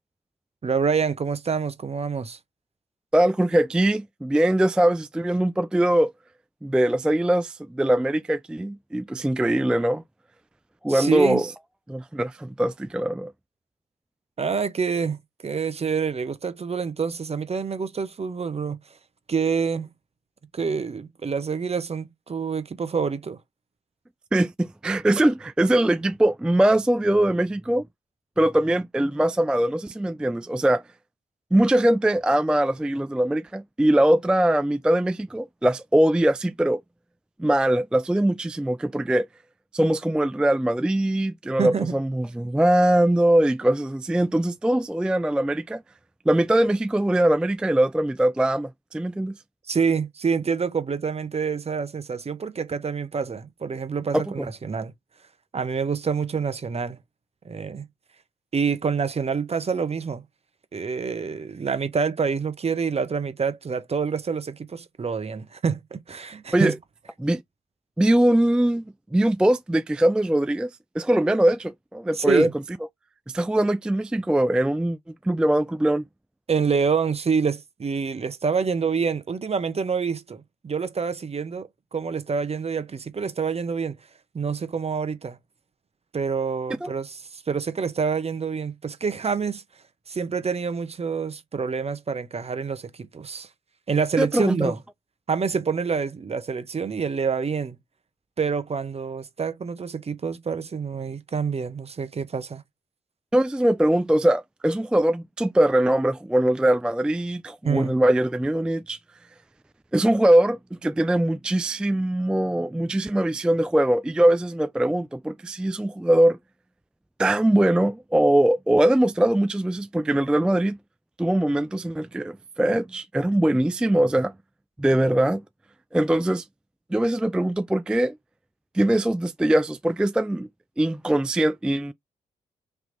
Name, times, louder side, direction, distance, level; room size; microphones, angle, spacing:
voice 1, 0.6-2.4 10.9-11.4 14.4-15.2 15.4-18.8 19.3-19.9 20.5-23.4 41.6-42.0 49.7-54.9 55.5-57.0 57.4-57.8 58.5-60.2 60.7-66.8 72.1-72.5 76.5-84.0 84.3-85.4 86.1-89.6 90.1-93.5 93.9-94.8 95.3-97.8 98.4-102.6 107.6-107.9, right 5 dB, 40° right, 0.9 m, -27 dB
voice 2, 3.1-6.1 6.6-10.0 10.8-11.5 11.9-13.3 24.3-27.8 28.4-30.8 31.5-36.8 37.4-39.3 39.7-45.8 46.3-49.3 54.1-54.5 66.5-66.7 67.2-67.4 68.0-68.8 69.1-70.7 71.0-72.5 73.3-75.0 75.2-76.0 86.8-86.9 94.2-94.7 103.3-109.0 109.9-116.4 117.2-120.8 121.2-124.3 124.8-125.4 125.9-126.5 126.9-128.2 128.7-130.5 130.8-131.9, right 1 dB, 5° right, 0.3 m, -21 dB
3.4 x 2.9 x 3.8 m
hypercardioid pair, 40°, 16 cm